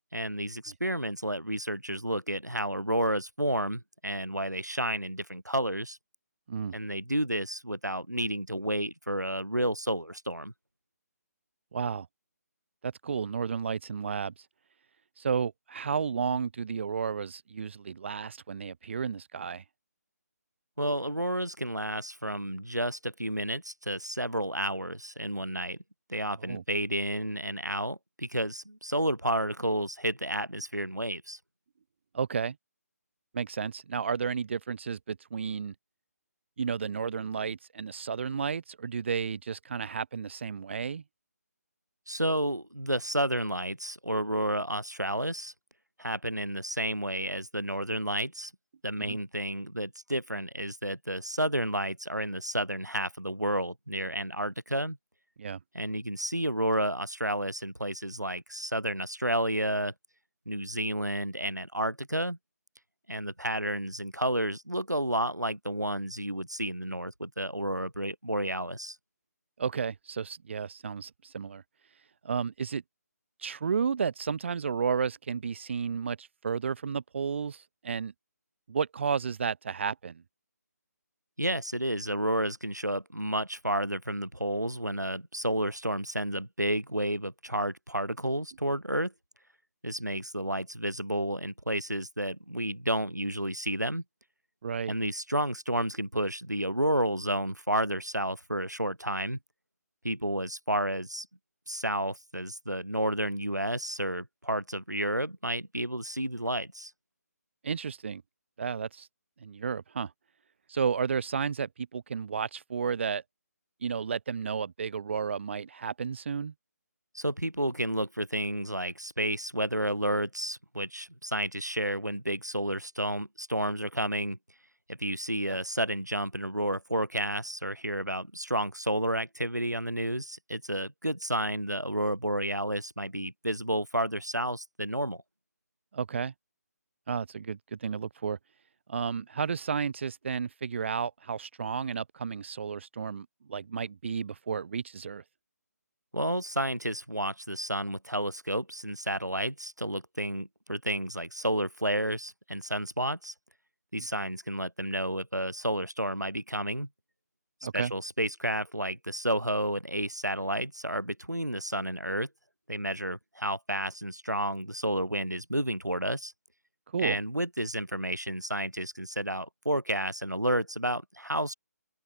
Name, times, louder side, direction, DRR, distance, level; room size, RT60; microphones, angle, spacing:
voice 1, 0.1-6.0 6.7-10.5 20.8-25.8 26.1-31.4 42.1-45.5 46.0-48.5 48.8-55.0 55.7-59.9 60.5-62.4 63.1-69.0 81.4-89.1 89.8-94.0 94.9-99.4 100.0-101.3 101.7-106.9 117.1-124.4 124.9-135.2 146.1-153.3 153.9-156.9 157.7-162.3 162.7-166.3 167.0-171.5, right 1 dB, 90° right, 8.0 m, -31 dB
voice 2, 11.7-12.1 12.8-14.5 15.2-19.6 26.4-26.6 32.1-32.5 33.3-35.7 36.6-41.0 49.0-49.2 55.4-55.6 69.6-71.6 71.9-72.8 73.4-78.1 78.7-80.2 94.6-94.9 107.6-108.2 108.6-109.1 109.4-110.1 110.7-113.2 113.8-116.5 125.5-125.6 135.9-136.3 137.1-138.4 138.9-145.2 157.6-157.9 166.9-167.2, right 6 dB, 45° right, 7.5 m, -32 dB
open air
figure-of-eight pair, 150°, 9 cm